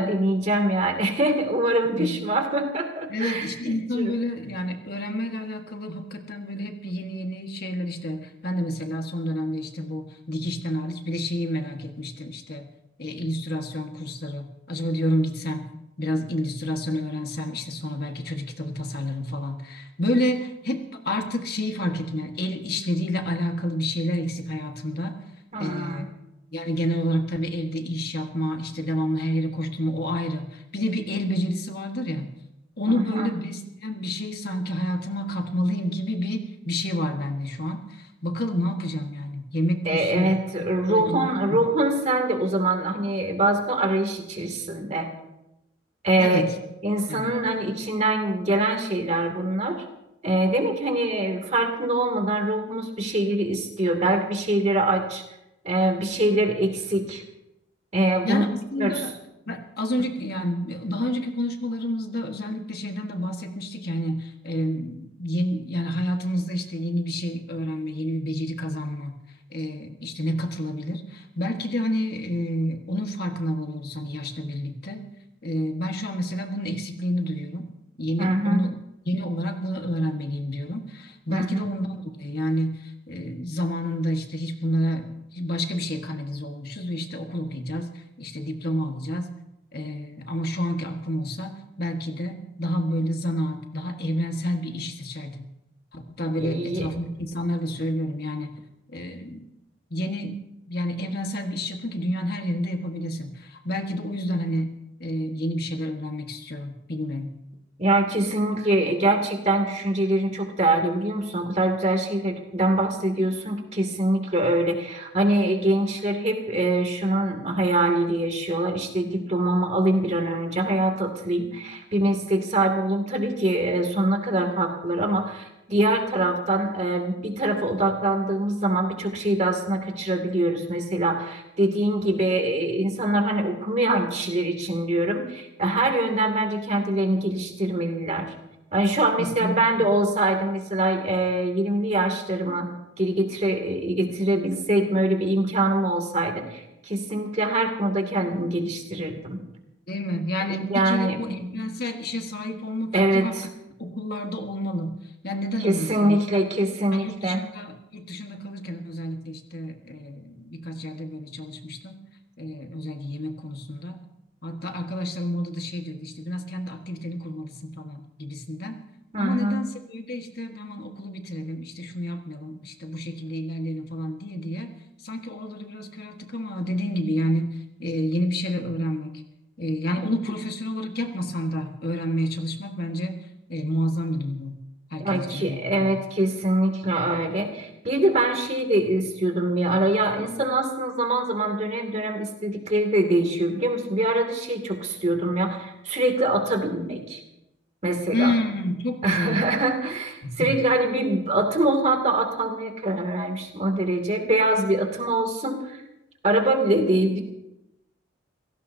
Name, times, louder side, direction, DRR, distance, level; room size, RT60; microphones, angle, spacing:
voice 1, 0.0-4.1 25.5-26.1 33.1-33.3 39.9-45.1 46.0-46.5 46.8-49.8 50.2-55.2 55.6-57.2 57.9-58.4 58.8-58.9 78.2-78.6 81.3-81.6 96.4-96.9 107.8-138.3 138.7-142.7 143.0-149.4 150.5-151.6 152.9-153.5 155.6-157.4 169.1-169.6 185.0-197.2 197.8-198.3 199.0-205.8 206.2-207.2, right 1 dB, 35° right, 4 dB, 2.5 m, -24 dB
voice 2, 3.1-12.7 13.0-15.7 16.0-25.2 25.6-26.1 26.5-32.3 32.8-40.4 40.8-41.6 46.2-46.5 47.1-47.3 58.2-59.1 59.5-69.1 69.5-75.0 75.4-77.7 78.0-78.7 79.0-89.3 89.7-95.5 95.9-98.5 98.9-99.4 99.9-100.4 100.7-104.7 105.0-107.3 139.2-139.9 149.9-153.3 153.8-154.9 155.2-156.4 156.9-162.0 162.4-164.0 164.4-168.8 169.2-174.7 175.0-179.2 179.6-183.2 183.5-184.6 184.9-186.0 198.1-199.4 200.2-200.6, equal, 55° left, 4 dB, 1.5 m, -29 dB
27.5 x 17.0 x 2.8 m, 0.88 s
head